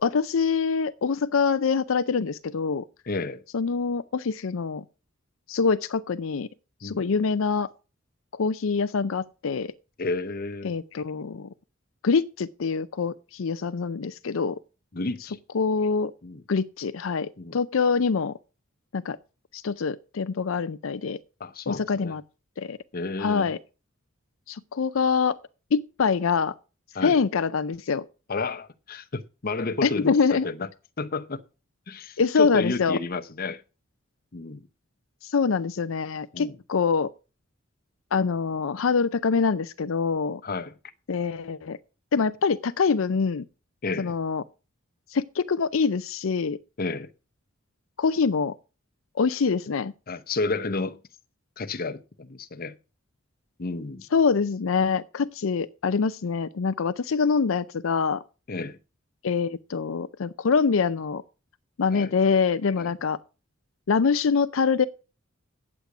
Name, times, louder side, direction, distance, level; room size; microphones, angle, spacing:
voice 1, 0.0-2.8 3.5-4.8 5.5-6.5 6.8-7.7 8.3-9.7 10.6-11.5 12.0-14.6 15.5-16.1 16.5-18.4 18.9-19.2 19.5-21.2 21.7-22.2 22.6-22.8 23.2-23.6 24.5-25.4 25.7-26.5 27.0-28.1 29.8-30.4 32.2-33.0 35.2-37.1 38.1-40.4 41.1-41.8 42.1-43.4 44.0-44.4 45.1-46.6 48.0-48.5 49.2-49.9 54.1-58.2 59.2-61.2 61.8-63.2 63.9-64.9, left 5 dB, 80° left, 0.5 m, -25 dB
voice 2, 3.1-3.4 6.8-7.0 10.0-10.8 14.9-15.4 16.2-16.4 17.4-17.6 21.4-22.1 22.9-23.5 26.9-27.2 28.3-30.7 31.0-31.4 31.9-33.6 34.3-34.7 36.3-36.6 40.4-40.7 43.8-44.1 46.8-47.1 50.1-51.0 51.6-52.8 53.6-54.0 58.5-58.8 61.9-62.1 62.8-62.9, left 3 dB, 45° left, 0.8 m, -31 dB
9.7 x 8.2 x 6.0 m
head